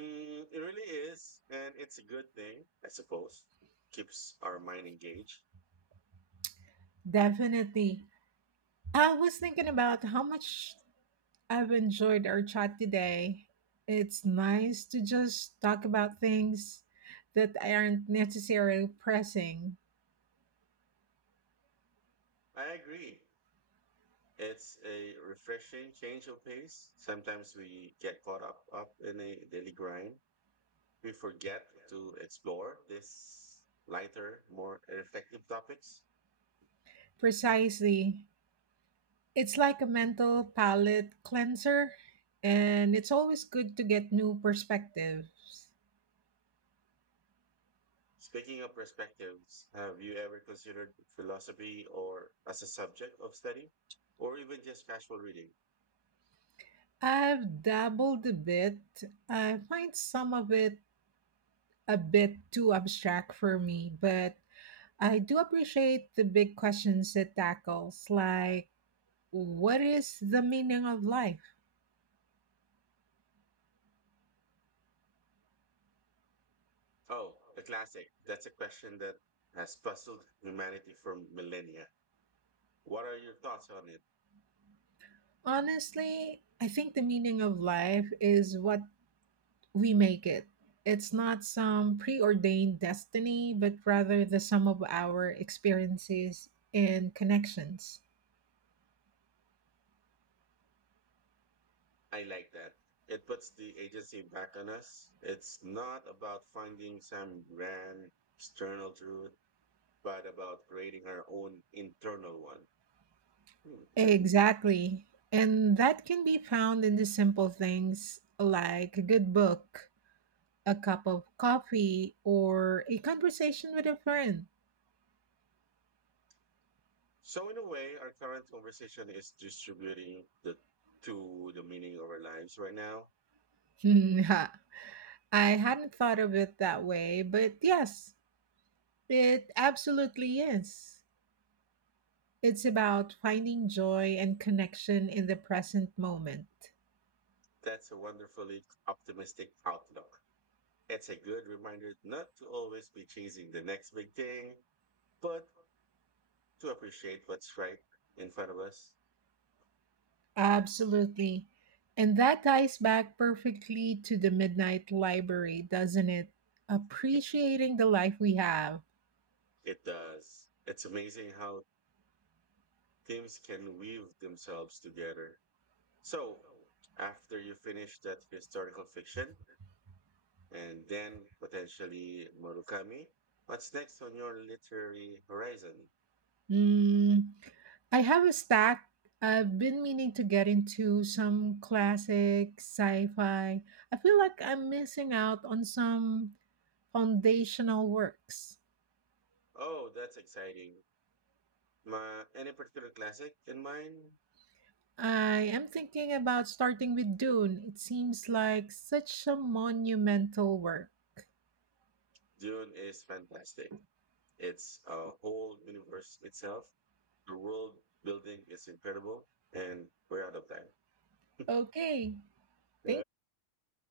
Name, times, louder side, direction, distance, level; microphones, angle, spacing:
voice 1, 0.0-3.4 3.9-5.4 22.5-23.2 24.4-30.2 31.0-33.6 33.9-36.0 48.2-53.7 54.2-55.5 77.1-79.2 79.5-81.9 82.9-84.0 102.1-102.7 103.1-108.1 108.4-109.4 110.0-112.7 113.6-114.3 127.2-130.6 131.0-133.1 147.6-150.2 150.9-154.6 155.2-155.6 156.6-157.8 158.2-158.9 166.7-166.8 167.1-167.2 169.6-171.6 173.1-175.4 176.0-176.7 177.0-179.6 180.5-183.1 183.5-185.9 199.5-200.8 201.8-204.2 212.4-213.7 214.4-216.7 217.3-219.2 219.5-220.7 221.4-221.5 222.8-223.0, right 3 dB, 85° right, 4.2 m, -44 dB
voice 2, 7.0-8.0 8.9-10.7 11.5-13.4 13.9-16.8 17.0-19.8 37.2-38.2 39.4-42.0 42.4-45.6 57.0-60.8 61.9-68.6 69.3-71.4 85.4-88.9 89.7-90.4 90.9-96.5 96.7-98.0 114.0-115.0 115.3-119.9 120.7-124.4 133.8-138.0 139.1-140.9 142.4-146.4 160.4-161.4 162.0-166.3 166.7-168.8 186.5-188.8 189.2-193.6 193.9-196.3 196.9-198.5 205.0-210.9 221.5-222.2 222.9-223.0, right 6 dB, 35° right, 0.4 m, -29 dB
omnidirectional pair, 1.5 m